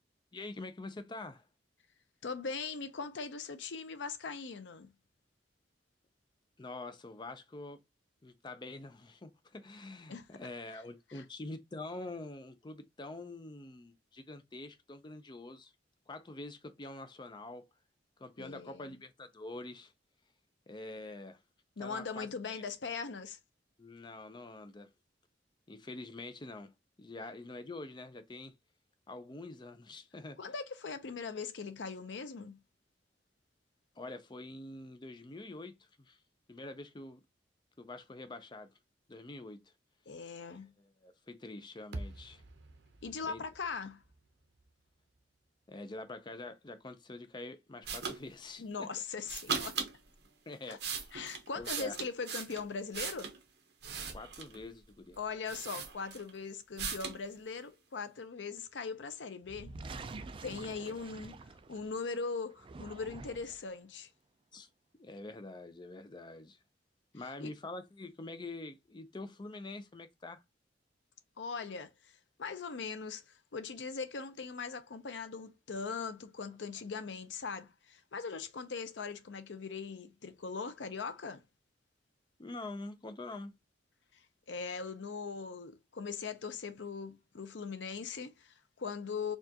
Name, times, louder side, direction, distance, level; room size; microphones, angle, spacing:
voice 1, 0.3-1.5 6.6-7.8 8.2-15.7 16.1-17.7 18.2-19.9 20.7-21.4 21.8-22.6 23.8-24.9 25.7-26.7 27.0-28.5 29.1-30.4 34.0-35.7 36.1-36.2 36.5-37.2 37.8-38.7 39.1-39.7 40.8-42.4 43.3-43.4 45.7-48.9 50.5-51.1 51.5-52.0 54.1-55.2 60.8-61.0 64.5-64.7 65.0-66.6 67.1-70.4 82.4-83.5, left 2 dB, 25° left, 0.5 m, -46 dB
voice 2, 2.2-4.9 10.1-10.3 11.1-11.2 18.4-18.9 21.8-23.4 30.4-32.6 40.1-40.7 43.0-44.0 48.6-49.8 50.7-50.8 51.1-53.3 55.2-59.7 60.4-61.4 61.7-64.1 67.4-67.5 71.4-71.9 72.4-73.2 73.5-81.4 84.1-84.2 84.5-89.4, left 5 dB, 75° left, 0.6 m, -40 dB
sound 1, 41.9-46.2, right 2 dB, 80° right, 0.7 m, -49 dB
sound 2, 47.9-48.2 49.3-49.9 50.5-53.4 53.8-54.6 55.1-55.2 55.5-56.4 56.8-57.2, right 6 dB, 65° right, 1.0 m, -38 dB
sound 3, 59.4-62.0 62.5-63.7, right 3 dB, 30° right, 0.3 m, -47 dB
4.4 x 2.4 x 2.7 m
head